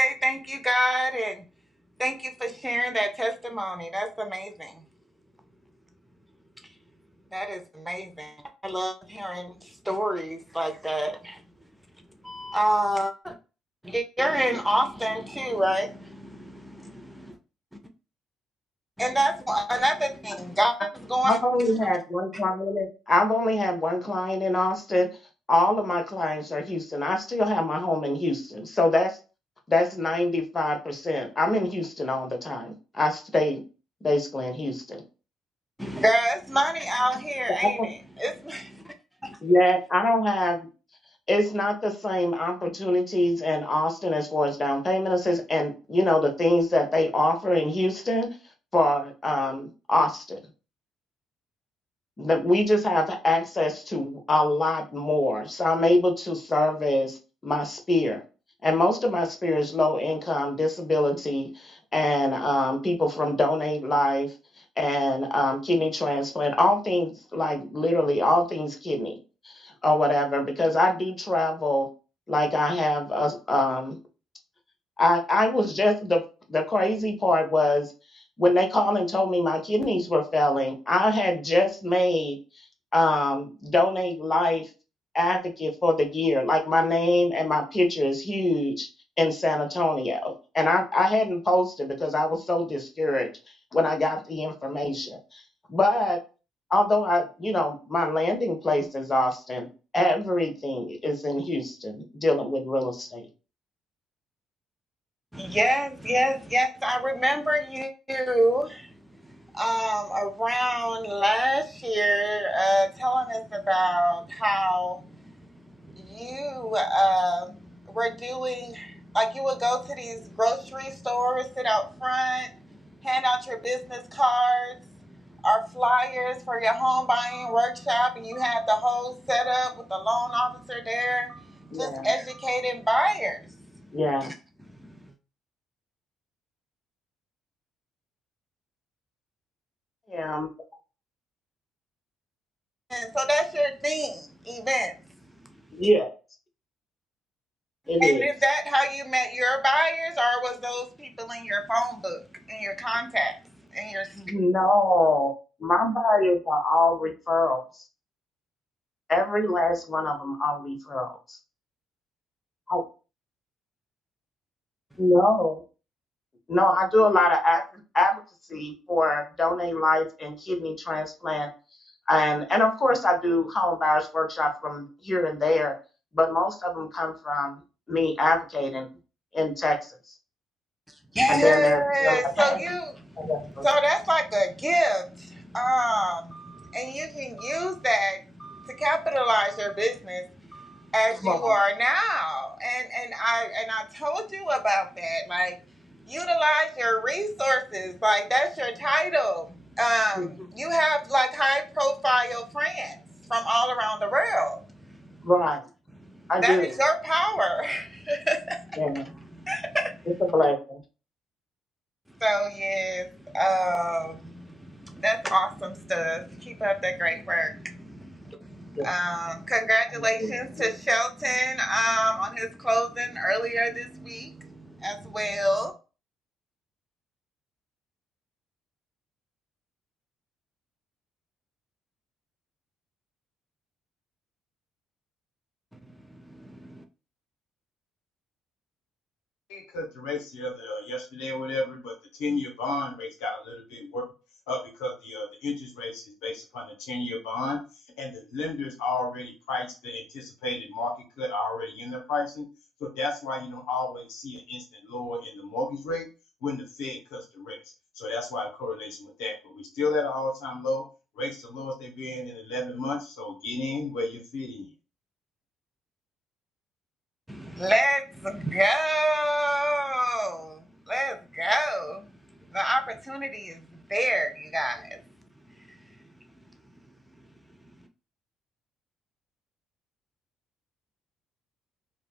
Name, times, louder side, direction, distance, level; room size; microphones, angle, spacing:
voice 1, 0.0-1.4 2.0-4.7 7.3-8.3 8.6-9.5 9.9-11.4 12.2-13.3 13.8-17.3 19.0-21.4 35.8-37.9 38.2-38.9 39.2-39.4 105.3-108.9 109.5-115.1 115.5-115.6 115.9-122.5 123.0-124.7 125.4-133.5 142.9-144.9 148.0-152.2 152.5-153.3 153.7-154.3 181.1-182.9 183.2-183.3 183.6-190.2 190.5-195.5 196.0-203.0 203.3-204.7 206.4-208.8 209.4-210.0 212.2-225.7 236.1-236.8 267.3-272.0 272.5-273.6 273.9-275.0, equal, 5° right, 0.5 m, -26 dB
voice 2, 21.2-25.1 25.5-29.2 29.7-33.6 34.0-35.0 37.6-37.9 39.4-40.7 41.3-48.3 48.7-50.4 52.2-57.2 57.4-58.2 58.6-64.3 64.8-69.2 69.4-71.9 72.3-74.0 75.0-76.2 76.5-82.4 82.9-84.7 85.1-88.9 89.2-93.3 93.7-95.4 95.7-96.2 96.7-99.7 99.9-103.2 131.7-132.1 133.9-134.3 140.1-140.5 145.7-146.1 147.9-148.2 154.3-155.3 155.6-157.6 159.1-161.4 162.7-162.8 165.0-165.6 166.5-167.6 167.9-168.2 168.5-171.5 172.1-175.7 176.1-177.6 177.9-178.9 179.3-179.9 181.3-182.6 183.2-183.6 191.2-191.5 200.2-200.3 205.2-205.6 206.3-206.7 208.8-209.1 210.2-210.8 218.8-218.9 220.2-220.3, left 1 dB, 30° left, 0.8 m, -24 dB
voice 3, 239.5-241.9 242.2-244.0 244.5-247.6 248.0-250.9 251.2-252.5 252.8-256.1 256.4-257.6 258.0-260.8 261.2-264.7, left 2 dB, 80° left, 0.8 m, -32 dB
3.2 x 2.1 x 2.3 m
hypercardioid pair, 55°, 0 cm